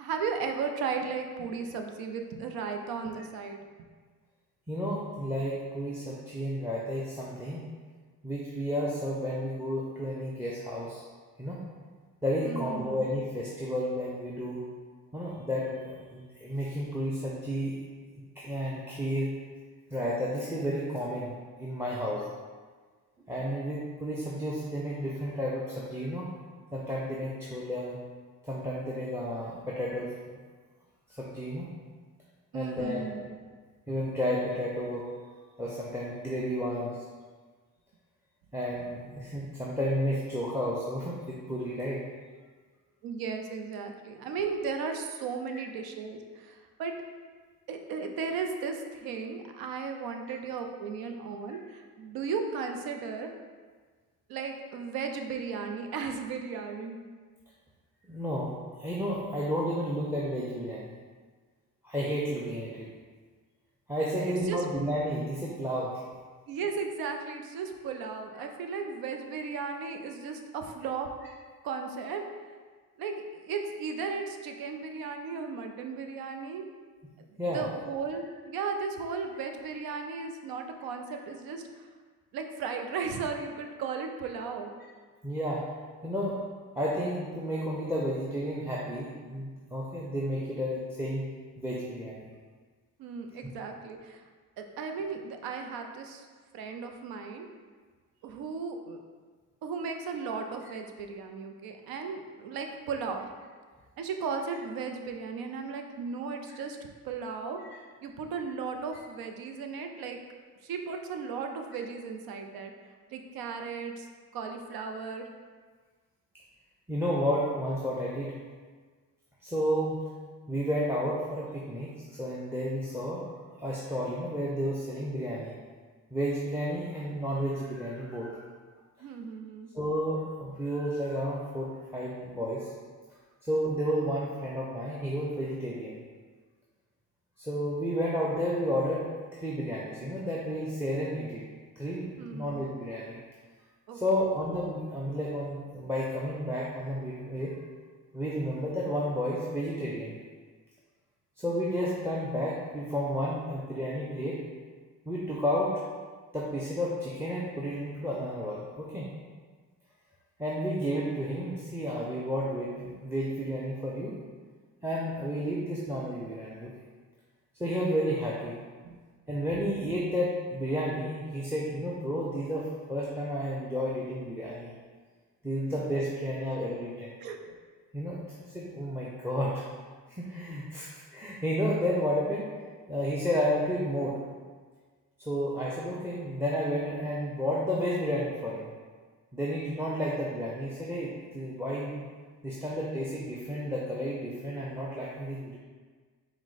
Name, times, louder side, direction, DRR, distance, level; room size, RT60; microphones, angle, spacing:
voice 1, 0.0-3.6 12.4-13.1 32.5-33.4 43.0-46.9 47.7-53.3 54.3-57.0 64.2-64.7 66.5-71.1 71.6-72.2 73.0-76.6 77.3-81.9 82.3-84.7 93.0-94.2 94.6-96.3 96.5-97.5 98.2-99.0 99.6-103.3 104.0-106.8 107.0-107.6 108.0-110.2 110.6-112.7 113.1-114.1 114.3-115.3 129.0-129.7 142.2-142.7 143.9-144.0 168.8-169.0 175.7-175.8 177.2-177.4, right 5 dB, 80° right, 5 dB, 0.5 m, -35 dB
voice 2, 4.7-7.6 8.2-11.0 11.4-11.6 12.2-14.6 15.1-17.7 18.4-19.3 19.9-21.3 21.6-22.2 23.3-26.3 26.7-28.0 28.4-30.1 31.1-31.7 32.5-33.1 33.9-35.0 35.6-36.9 38.5-42.0 45.5-45.6 58.0-58.5 58.8-60.8 61.8-62.9 63.9-66.0 77.4-77.7 85.2-85.6 86.0-86.4 86.8-91.3 91.6-92.3 107.6-107.8 116.9-118.3 119.4-120.0 120.5-123.2 123.6-125.5 126.1-128.4 129.7-132.7 133.4-136.0 137.4-139.1 139.3-141.4 141.8-143.2 143.9-147.5 148.1-150.1 151.4-154.4 155.1-155.7 156.3-159.1 160.4-164.2 164.8-166.7 167.6-168.6 169.3-174.7 175.4-177.1 177.9-178.2 178.5-179.6 180.1-182.5 182.9-184.2 185.2-188.7 189.3-192.0 192.4-195.5, equal, 5° right, -5 dB, 0.6 m, -32 dB
4.5 x 2.1 x 3.9 m, 1.5 s
supercardioid pair, 65°, 36 cm